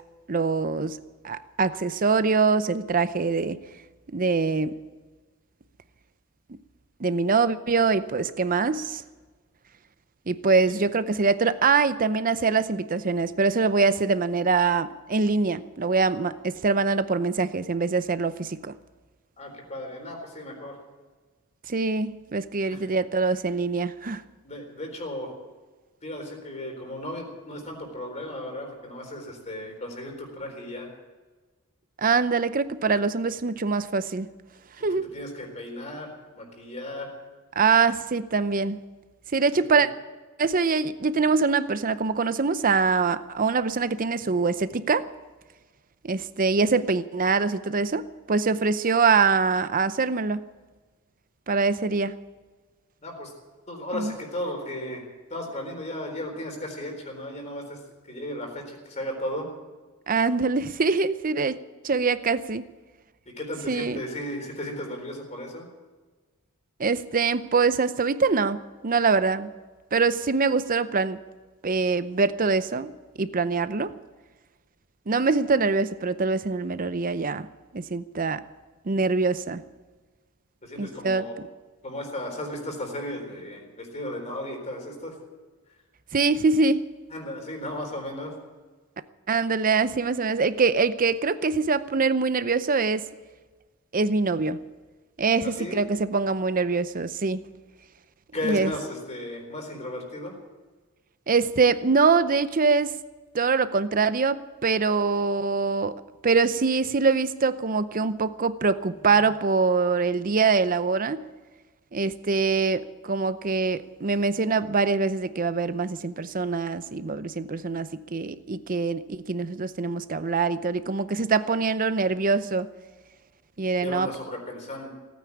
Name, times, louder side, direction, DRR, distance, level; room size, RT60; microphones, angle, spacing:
voice 1, 0.3-1.0 1.2-3.6 4.1-4.8 7.0-9.0 10.3-18.8 21.7-24.2 32.0-34.3 34.8-35.0 37.6-38.8 39.3-39.9 40.4-45.0 46.0-50.4 51.5-52.1 53.9-54.1 60.1-61.6 61.8-62.7 63.7-64.0 66.8-69.5 69.9-71.2 71.6-72.9 73.2-73.9 75.1-77.5 77.7-78.4 78.8-79.6 80.8-81.2 86.1-86.9 89.3-93.1 93.9-94.6 95.2-97.4 98.4-98.7 101.3-103.0 103.3-105.9 106.2-111.2 111.9-122.7 123.6-124.1, right 4 dB, 40° right, 13 dB, 0.7 m, -24 dB
voice 2, 19.4-20.8 22.6-22.8 24.4-25.3 26.0-30.9 35.1-37.2 39.7-39.8 53.0-53.3 53.7-57.8 58.0-59.5 63.3-65.7 80.6-81.3 81.8-85.2 85.7-85.8 87.1-88.3 95.4-95.8 98.3-100.4 123.8-124.9, left 1 dB, 30° left, 2 dB, 4.1 m, -35 dB
17.5 x 9.5 x 8.5 m, 1.3 s
head